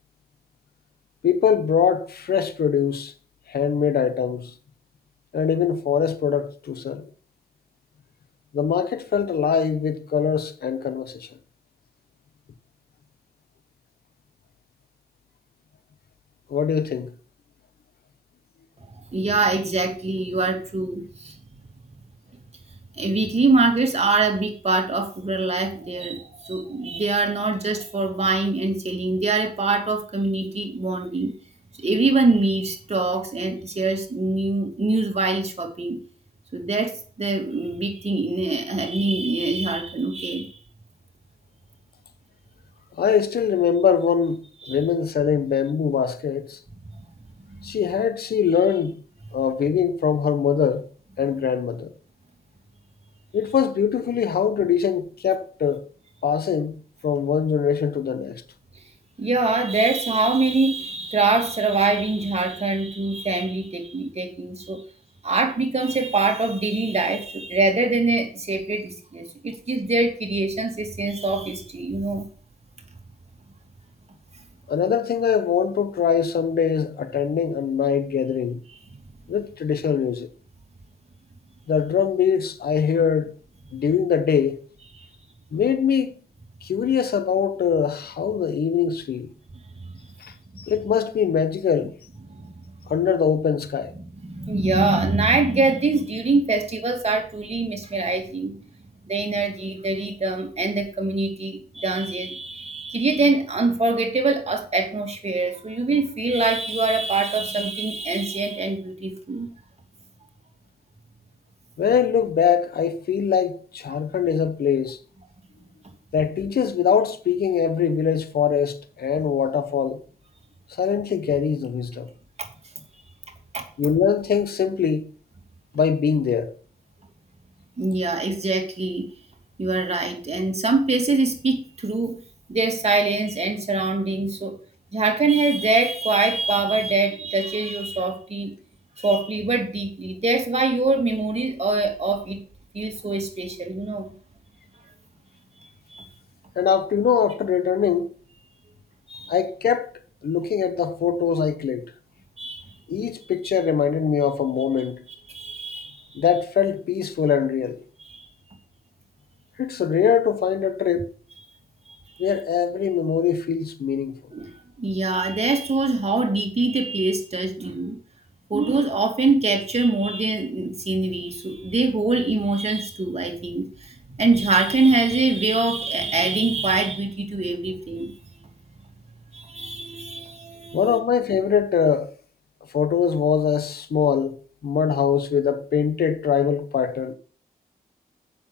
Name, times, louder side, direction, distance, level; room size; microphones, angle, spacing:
voice 1, 1.2-3.1 3.5-4.5 5.3-7.0 8.5-11.3 16.5-17.1 43.0-44.4 44.7-46.6 47.6-48.9 49.3-50.8 51.2-51.9 53.3-55.8 56.2-56.7 57.0-58.3 74.7-78.6 79.3-80.3 81.7-83.3 83.7-84.6 85.5-86.1 86.6-89.3 90.2-91.9 92.9-93.9 111.8-115.0 116.1-120.0 120.8-122.1 123.8-125.0 125.7-126.5 146.6-148.1 149.3-149.9 150.2-151.8 152.9-155.0 156.1-157.8 159.6-161.1 162.2-164.1 180.7-182.1 182.7-184.4 184.6-187.1, left 7 dB, 80° left, 1.0 m, -22 dB
voice 2, 19.1-21.4 23.0-31.3 31.8-36.0 36.5-40.5 44.6-44.8 47.0-47.1 47.5-47.7 59.2-64.8 65.2-72.3 89.9-90.0 92.3-92.5 94.2-98.6 99.1-109.5 122.4-122.5 123.5-123.6 127.8-129.1 129.6-132.2 132.5-134.6 134.9-138.5 139.0-142.4 142.7-144.1 145.6-146.1 149.1-149.3 152.4-152.7 155.3-156.2 158.0-158.3 161.9-162.0 164.3-168.0 168.5-178.1 179.3-181.0, right 3 dB, 40° right, 2.6 m, -24 dB
7.7 x 6.8 x 7.3 m
cardioid pair, 55°, 16 cm